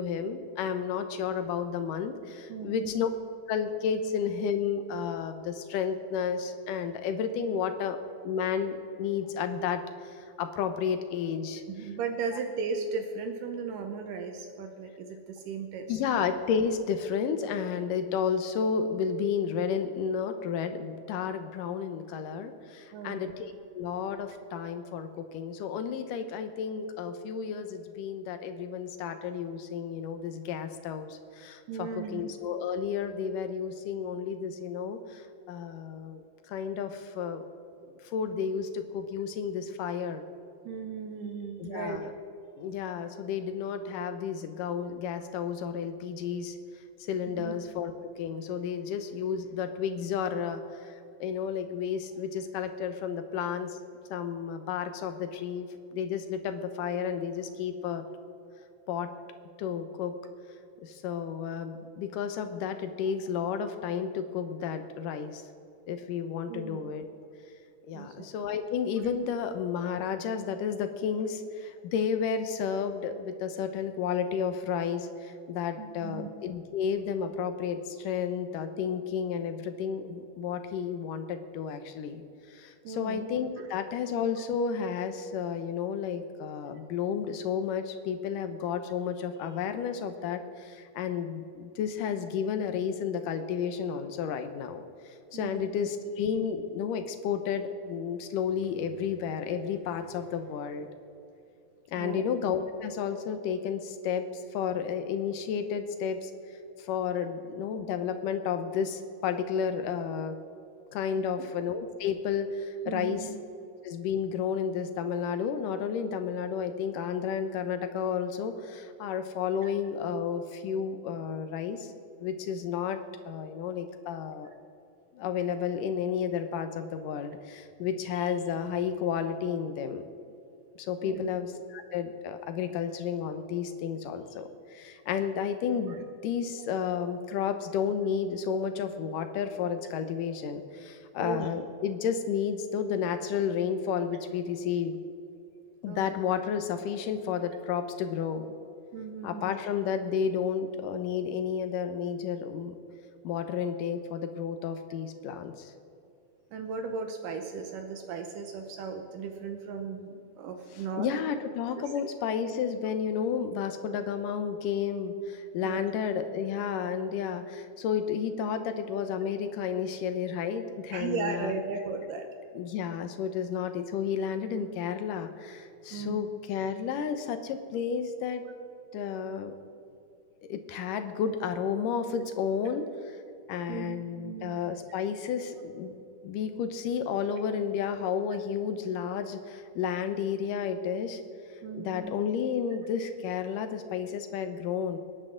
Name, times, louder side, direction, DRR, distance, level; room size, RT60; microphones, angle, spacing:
voice 1, 0.0-3.1 3.5-8.0 8.2-9.8 10.1-11.6 15.9-23.5 23.8-37.4 38.0-40.3 41.6-42.1 42.6-46.6 47.1-53.8 54.1-55.7 55.9-58.0 58.9-59.1 59.6-60.1 60.8-65.4 65.9-67.1 67.9-82.2 82.5-94.8 95.3-100.9 101.9-104.3 104.5-106.3 106.8-110.4 110.9-113.3 113.8-121.9 122.2-123.0 123.3-124.5 125.1-130.0 130.9-145.0 145.8-148.5 149.2-152.8 153.2-155.7 161.0-171.6 172.6-178.4 178.9-179.5 180.5-183.2 183.5-186.0 186.2-191.2 191.7-195.0, left 7 dB, 75° left, 8 dB, 2.5 m, -32 dB
voice 2, 2.5-2.9 11.7-15.9 22.9-23.3 31.7-32.3 40.6-42.1 47.4-47.5 66.5-66.8 67.9-68.3 75.8-76.3 82.8-83.2 83.6-83.7 95.3-95.6 102.0-102.2 112.9-113.3 119.6-119.7 124.4-124.6 131.0-131.3 135.9-136.0 136.6-136.7 137.9-138.0 141.2-141.5 145.9-146.1 148.9-149.5 156.5-161.3 161.8-162.1 165.6-165.9 170.9-172.3 175.9-176.2 183.7-184.6 191.6-192.1, right 5 dB, 75° right, 5 dB, 2.4 m, -36 dB
27.0 x 10.5 x 3.8 m, 2.6 s
omnidirectional pair, 4.0 m